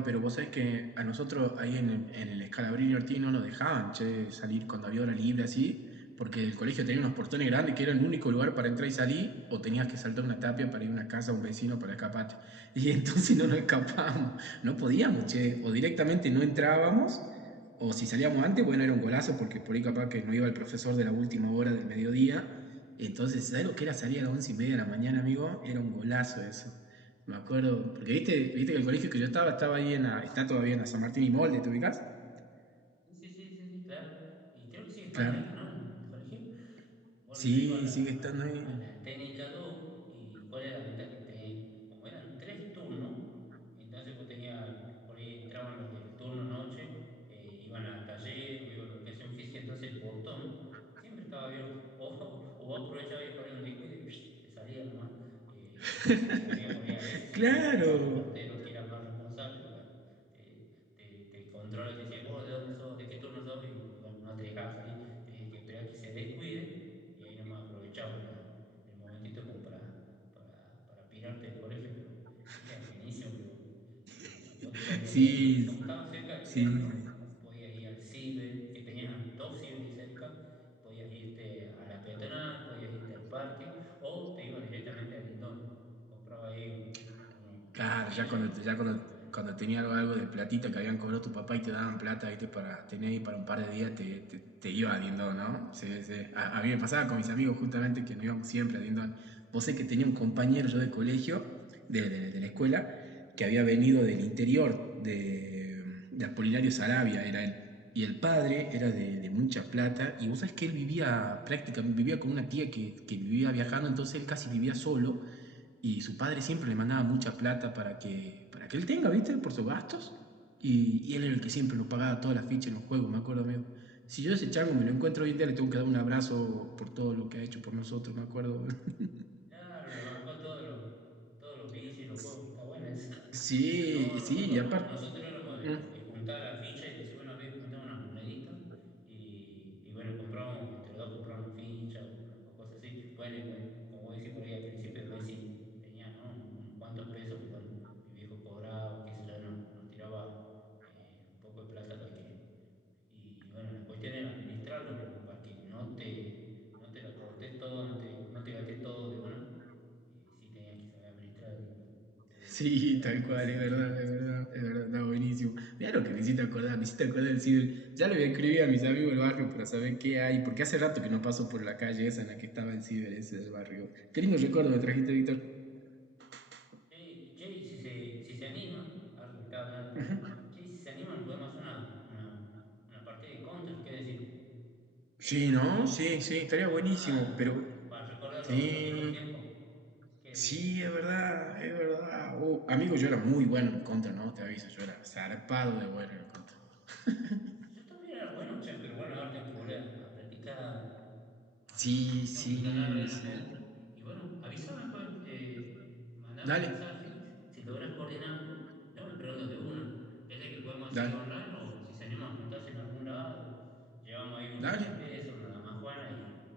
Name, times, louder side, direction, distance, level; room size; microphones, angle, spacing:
voice 1, 0.0-17.3 17.8-22.5 23.0-27.0 27.3-32.0 35.1-35.4 37.3-38.8 55.8-58.2 72.5-72.7 74.1-75.7 76.5-77.1 87.2-87.4 87.7-89.0 89.3-101.5 101.9-107.5 107.9-115.5 115.8-120.1 120.6-123.6 124.1-129.1 129.9-130.1 133.3-134.9 135.6-135.9 157.2-157.3 162.4-175.5 176.2-176.6 180.0-180.3 185.2-187.7 188.5-189.2 190.3-196.6 196.9-197.5 201.7-203.4 206.4-206.8 210.9-211.2 214.6-215.1, right 3 dB, 70° right, 0.7 m, -31 dB
voice 2, 33.1-34.2 34.5-36.9 37.2-39.8 40.1-41.6 41.9-43.2 43.8-44.8 45.1-47.0 47.3-50.5 51.0-56.0 56.4-59.9 60.3-60.6 61.0-66.8 67.2-68.4 68.9-69.9 70.4-72.1 72.5-73.6 74.1-76.9 77.4-80.4 80.8-85.6 86.1-86.9 87.3-88.5 88.9-89.3 129.5-130.9 131.4-133.2 133.9-138.6 139.1-142.2 142.5-145.5 145.8-147.7 148.0-150.4 150.8-152.3 153.1-156.3 156.8-159.5 160.1-161.9 162.3-163.9 176.9-180.2 180.5-182.5 182.9-184.3 185.6-186.0 186.7-187.4 187.9-189.5 190.2-190.7 197.7-200.9 201.7-203.6 203.9-205.8 206.2-208.6 208.9-209.9 210.3-213.6 214.0-216.3, equal, 5° right, 7.0 m, -45 dB
27.5 x 21.5 x 8.1 m
head